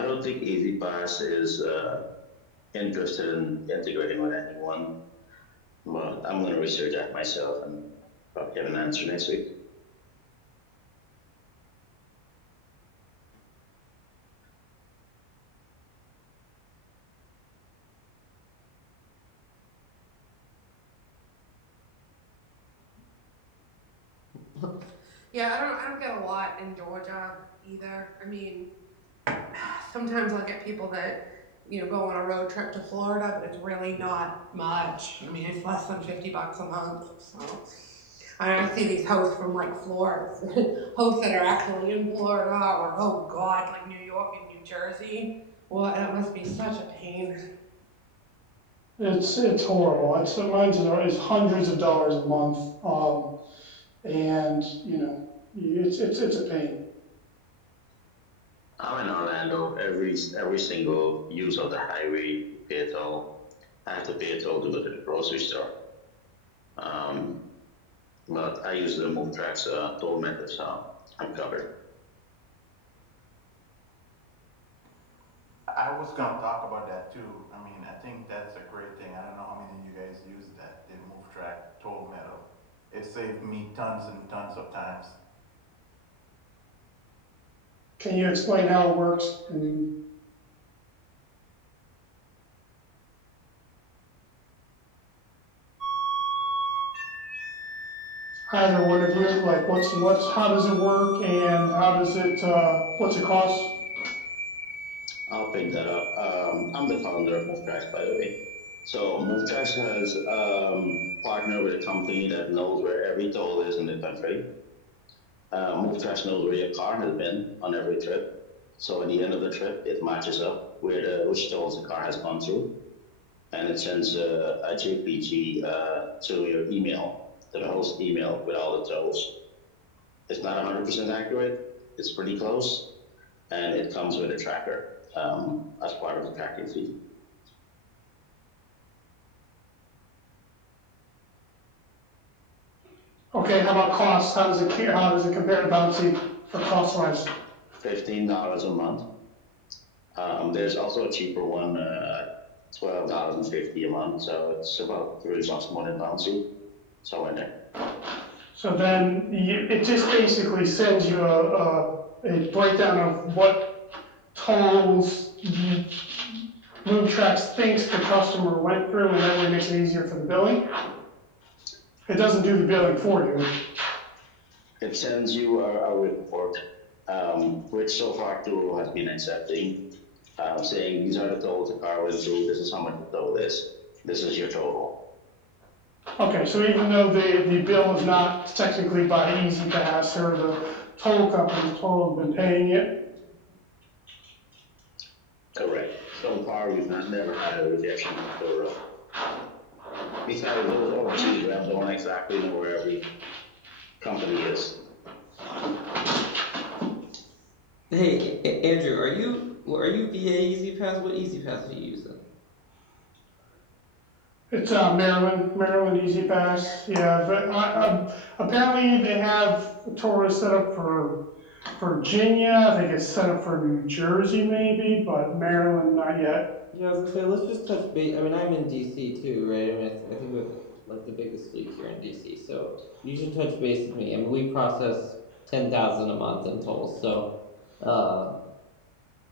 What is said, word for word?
I don't think E-ZPass is uh, interested in integrating with anyone. Well, I'm going to research that myself and probably have an answer next week. Yeah, I don't, I don't get a lot in Georgia either. I mean, sometimes I'll get people that, you know, go on a road trip to Florida, but it's really not much. I mean, it's less than fifty bucks a month. So I see these hosts from like Florida, hosts that are actually in Florida, or oh God, like New York and New Jersey. Well, that must be such a pain. It's it's horrible. It's mine's is hundreds of dollars a month, um, and you know, it's it's it's a pain. I'm in Orlando. Every every single use of the highway pay a toll. I have to pay a toll to go to the grocery store. Um, but I use the MoveTrax uh, toll method, so I'm covered. I was gonna talk about that too. I mean, I think that's a great thing. I don't know how many of you guys use that, the MoveTrax toll method. It saved me tons and tons of times. Can you explain how it works? And either one of you, like what's what's how does it work and how does it uh, what's it cost? I'll pick that up. Um, I'm the founder of MoveTrax, by the way. So MoveTrax has um, partnered with a company that knows where every toll is in the country. Uh, MoveTrax knows where your car has been on every trip. So at the end of the trip, it matches up where the which tolls the car has gone through, and it sends a, a J P G uh, to your email, to the host email with all the tolls. It's not one hundred percent accurate. It's pretty close, and it comes with a tracker um, as part of the tracking fee. Okay, how about costs? How does it how does it compare to Bouncy for cost wise? Fifteen dollars a month. Um, there's also a cheaper one, uh, twelve dollars and fifty a month. So it's about three bucks more than Bouncy. So in there. So then you, it just basically sends you a, a, a breakdown of what tolls MoveTrax thinks the customer went through, and that way it makes it easier for the billing. It doesn't do the billing for you. It sends you a, a report, um, which so far Turo has been accepting, uh, saying these are the tolls the car went through, this is how much the toll is, this is your total. Okay, so even though the, the bill is not technically by E-ZPass or the toll company, toll has been paying it? Correct. So far we've not never had a rejection of Turo. Besides those overseas reps don't exactly know where every company is. Hey, Andrew, are you are you via E-ZPass? What E-ZPass do you use then? It's uh, Maryland, Maryland E-ZPass. Yeah, but uh, apparently they have Turo set up for Virginia. I think it's set up for New Jersey maybe, but Maryland not yet. Yeah, I was gonna say, let's just touch base. I mean, I'm in D C too, right? I mean, I, th I think we're like the biggest fleet here in D C, so you should touch base with me. I mean, we process ten thousand a month in tolls, so uh,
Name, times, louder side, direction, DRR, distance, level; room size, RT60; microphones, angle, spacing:
voice 1, 0.0-2.1 2.7-4.9 5.3-5.4 5.8-7.9 8.4-9.4 58.8-62.4 62.7-63.2 63.9-65.7 66.8-67.4 68.3-70.8 71.2-71.6 105.3-108.3 108.9-111.0 111.2-114.4 115.5-118.2 118.8-122.7 123.5-127.1 127.5-129.3 130.3-131.5 132.0-132.8 133.5-134.8 135.1-135.5 135.8-136.9 146.9-147.0 147.3-147.4 147.8-149.0 150.1-152.3 152.8-156.4 157.0-157.5 171.6-171.8 174.8-176.6 177.1-179.7 180.4-183.6 184.0-184.9 195.0-195.1 195.5-198.8 200.3-203.0 204.0-204.7, left 4 dB, 85° left, 4 dB, 1.1 m, -28 dB
voice 2, 25.3-27.3 27.6-28.7 29.3-31.3 31.7-36.9 37.2-45.3 45.7-47.5, right 3 dB, 80° right, 1 dB, 1.2 m, -29 dB
voice 3, 49.0-53.2 53.5-55.1 55.5-56.7 88.0-89.8 98.5-103.7 104.0-104.1 143.3-147.3 157.7-158.2 158.5-161.9 162.2-163.6 164.3-170.9 172.1-174.0 186.2-193.0 196.1-196.3 197.3-197.5 198.0-198.4 198.7-198.8 199.1-199.4 199.8-201.3 203.2-203.4 203.7-203.8 204.2-204.6 205.4-206.9 214.5-219.7 220.0-221.1 221.6-226.4, equal, ahead, -4 dB, 0.4 m, -23 dB
voice 4, 75.7-81.5 81.8-82.4 82.9-85.1, right 1 dB, 55° right, -2 dB, 1.0 m, -36 dB
sound 1, 95.8-112.2, right 1 dB, 35° right, 0.7 m, -34 dB
voice 5, 207.9-212.0 216.6-216.7 217.7-217.9 220.9-221.0 221.6-221.7 226.7-230.6 230.9-232.7 233.0-235.1 235.5-237.2 237.8-238.4, left 3 dB, 65° left, 1 dB, 0.7 m, -27 dB
4.1 x 2.6 x 2.7 m, 0.96 s
omnidirectional pair, 1.5 m